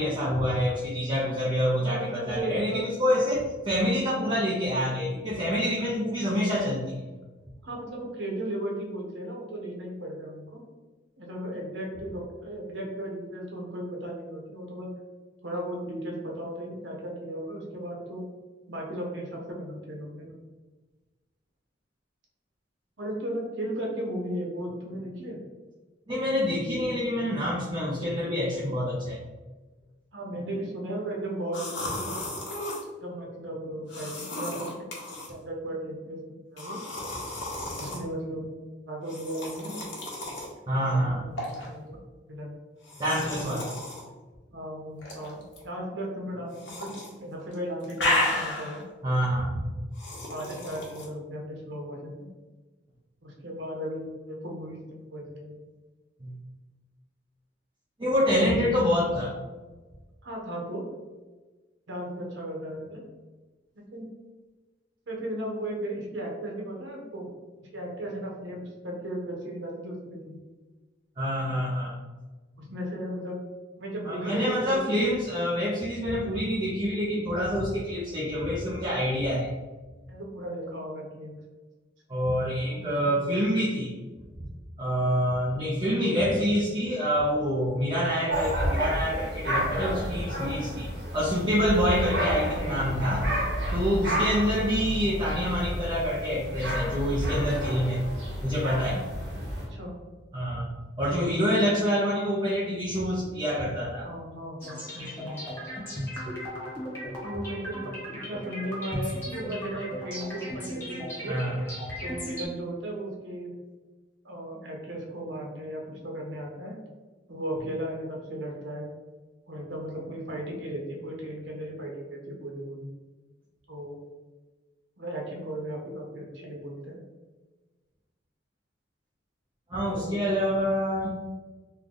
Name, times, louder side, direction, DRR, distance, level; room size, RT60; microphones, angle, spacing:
voice 1, 0.0-6.9 26.1-29.2 40.7-41.2 43.0-43.8 49.0-49.6 56.2-56.3 58.0-59.4 71.2-71.9 74.0-79.5 82.1-83.9 84.8-93.3 93.7-98.0 98.4-99.0 100.3-100.7 101.0-104.1 111.3-111.5 129.7-131.1, equal, 25° right, -7 dB, 0.6 m, -26 dB
voice 2, 1.8-2.9 7.6-10.6 11.2-14.9 15.4-18.3 18.7-20.4 23.0-25.4 28.5-28.7 30.1-32.2 33.0-36.2 36.5-36.8 37.8-38.4 38.9-39.8 40.9-42.0 42.3-42.6 44.5-48.8 50.3-52.3 53.2-54.8 55.1-55.6 58.4-58.6 60.2-60.8 61.9-63.1 63.9-64.1 65.1-67.3 67.6-70.4 72.6-73.4 73.8-75.1 80.1-81.4 82.7-83.1 93.9-94.1 98.8-99.0 99.5-100.0 104.0-105.5 107.2-111.4 112.0-113.5 114.2-116.8 117.3-118.9 119.5-122.9 123.7-124.0 125.0-127.0 129.9-130.2, right 1 dB, 85° right, -1 dB, 0.9 m, -36 dB
Male Drinking Sipping Slirpping Coffee Gulg Swallow, 31.5-32.8 33.9-35.3 36.6-38.0 39.0-40.5 41.4-41.7 42.8-44.0 45.0-45.6 46.6-47.1 47.4-48.8 50.0-51.1, left 2 dB, 90° left, 1.0 m, -33 dB
sound 1, 88.3-99.6, equal, 70° right, 1.4 m, -30 dB
sound 2, 104.6-112.5, equal, 15° left, 1.0 m, -36 dB
3.3 x 2.3 x 3.8 m, 1.3 s
head